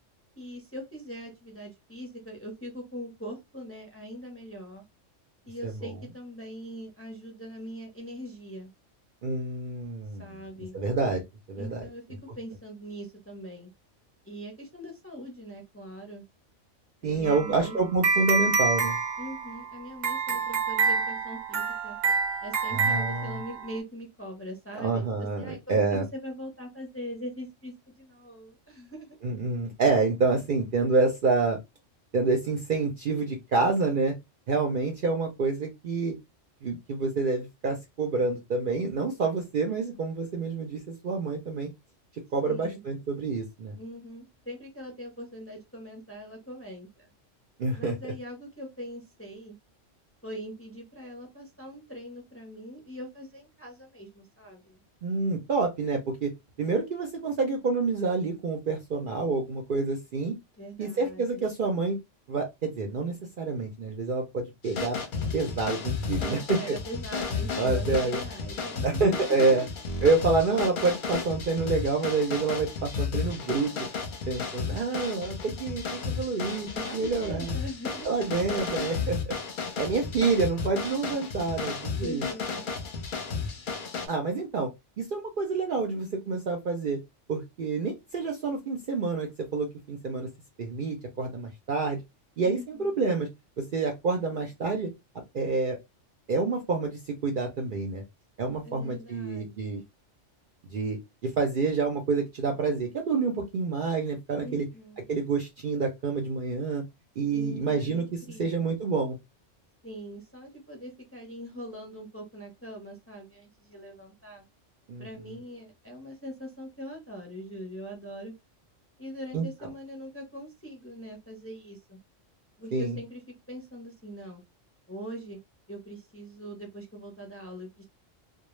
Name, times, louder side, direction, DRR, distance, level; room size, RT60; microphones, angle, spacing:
voice 1, 0.4-4.8 5.5-8.7 10.2-10.8 11.6-13.7 14.2-16.2 17.0-17.8 19.2-22.0 22.4-25.0 25.4-29.2 42.5-42.8 43.8-47.1 47.8-49.6 50.2-54.8 60.6-61.4 66.2-69.6 76.7-78.5 82.0-82.7 92.4-92.9 98.6-99.9 104.4-105.0 107.3-108.7 109.8-114.4 115.0-118.3 119.0-122.0 122.6-124.4 124.9-125.4 125.7-127.8, equal, 15° left, 1 dB, 0.5 m, -42 dB
voice 2, 9.2-10.4 10.7-11.2 11.5-11.9 17.0-19.0 22.7-23.4 24.8-26.0 29.2-31.6 32.1-34.1 34.5-36.1 36.6-41.7 42.3-43.8 47.6-48.1 55.0-56.3 56.6-60.4 60.8-62.0 62.3-65.0 65.3-66.8 67.6-68.2 68.8-69.6 70.0-73.7 74.3-77.6 78.0-79.2 79.8-82.2 84.1-84.7 85.0-87.0 87.3-90.3 90.6-92.0 92.4-93.3 93.6-94.9 95.3-95.8 96.3-98.0 98.4-99.8 100.7-101.0 101.2-104.7 105.1-106.8 107.2-109.2 114.9-115.4 119.3-119.4 122.7-123.0, right 4 dB, 60° right, 2 dB, 0.6 m, -28 dB
sound 1, 17.3-23.8, right 4 dB, 90° right, 1.1 m, -28 dB
sound 2, 64.6-84.1, left 5 dB, 50° left, 0.7 m, -33 dB
2.2 x 2.1 x 3.0 m, 0.21 s
omnidirectional pair, 1.3 m